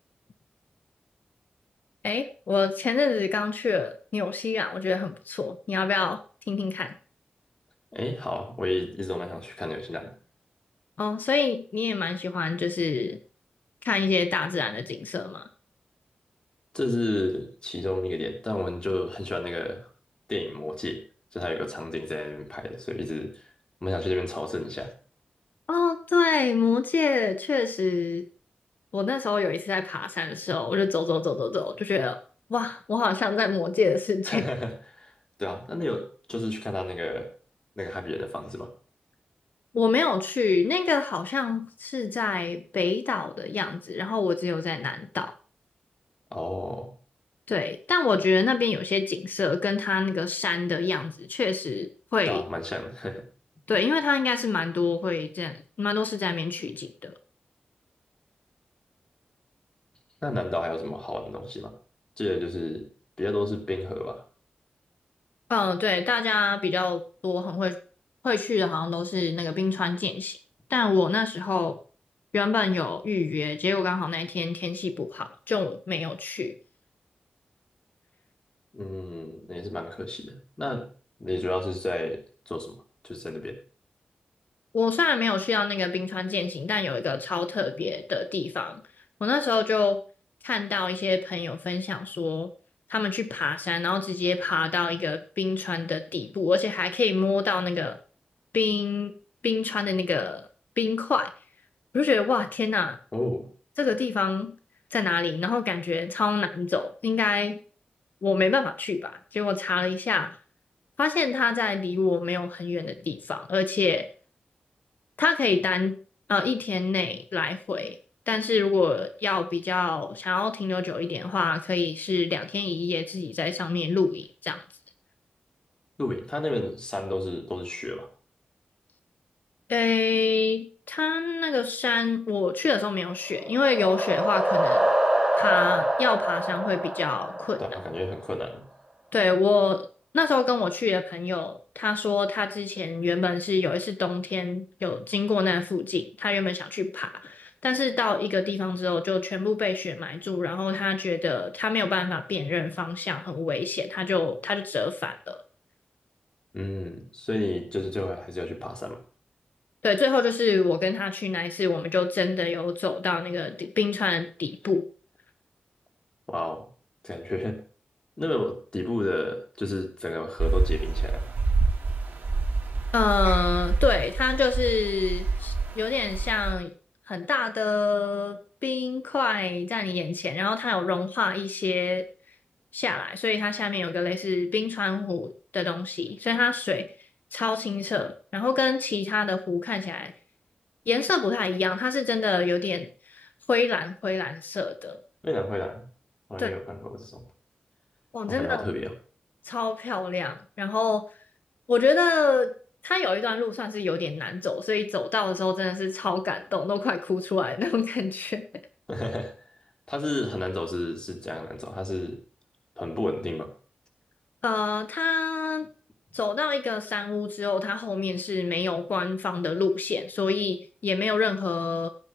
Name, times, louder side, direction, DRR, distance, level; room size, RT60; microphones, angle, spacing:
voice 1, 2.0-6.2 6.5-6.9 11.0-13.2 13.8-15.5 25.7-28.3 28.9-32.2 32.5-34.4 39.7-45.3 47.5-52.4 53.7-57.1 65.5-67.7 68.2-70.4 70.7-71.7 72.3-76.5 84.7-88.8 89.2-90.0 90.4-92.5 92.9-98.0 98.5-99.1 99.4-100.5 100.8-101.3 101.9-103.0 103.8-104.5 104.9-107.6 108.2-110.4 111.0-114.1 115.2-116.0 116.3-118.0 118.3-124.6 129.7-134.9 135.4-137.6 139.1-139.8 140.1-155.4 159.8-164.9 172.9-176.7 177.1-182.0 182.7-186.9 187.3-190.1 190.9-195.0 196.4-196.5 198.1-198.6 199.4-201.0 201.7-202.5 202.8-208.5 214.4-215.7 216.1-221.9, left 4 dB, 70° left, 10 dB, 1.3 m, -26 dB
voice 2, 7.9-10.2 16.7-19.9 20.3-21.0 21.3-23.5 23.8-24.9 34.3-35.1 35.4-37.3 37.8-38.7 46.3-46.9 52.2-53.2 60.2-61.7 62.2-62.9 63.2-64.2 78.7-80.9 81.2-83.6 103.1-103.5 126.0-128.1 137.6-138.7 156.5-159.0 166.3-166.7 167.0-167.6 168.2-171.3 195.2-195.9 196.3-197.3 198.3-198.9 208.9-209.3 209.9-212.2 212.8-213.5, left 1 dB, 30° left, 4 dB, 3.0 m, -31 dB
sound 1, 133.3-138.2, right 1 dB, 5° right, 6.2 m, -25 dB
sound 2, 170.4-176.5, right 3 dB, 75° right, 4.0 m, -26 dB
17.5 x 9.3 x 3.1 m, 0.39 s
wide cardioid pair, 115°, 3 cm